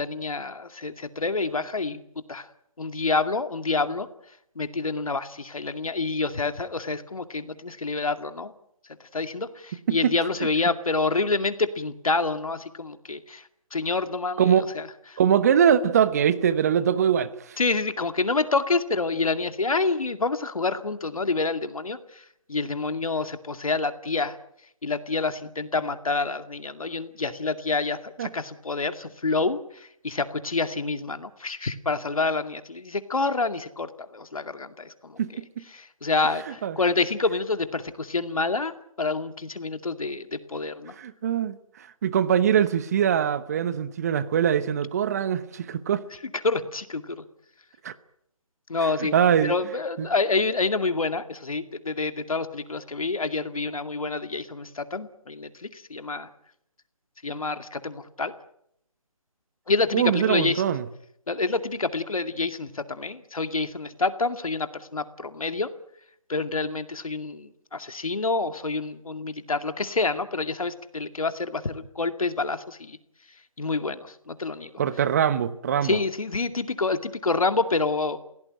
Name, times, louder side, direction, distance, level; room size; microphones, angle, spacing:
voice 1, 0.0-2.0 2.3-2.5 2.8-4.1 4.6-8.5 9.1-15.2 17.6-24.4 24.8-35.4 35.7-40.9 46.4-47.2 48.7-49.1 49.4-56.3 57.2-58.3 59.7-60.6 61.3-65.7 66.3-73.0 73.6-74.7 75.8-78.2, left 3 dB, 70° left, 2.3 m, -28 dB
voice 2, 15.2-17.6 28.2-28.3 35.2-35.6 36.6-36.8 41.0-46.0 47.8-47.9 49.0-49.5 50.0-50.1 59.9-60.8 74.8-76.0, right 8 dB, 25° right, 1.0 m, -23 dB
29.0 x 16.5 x 9.1 m
figure-of-eight pair, 155°, 18 cm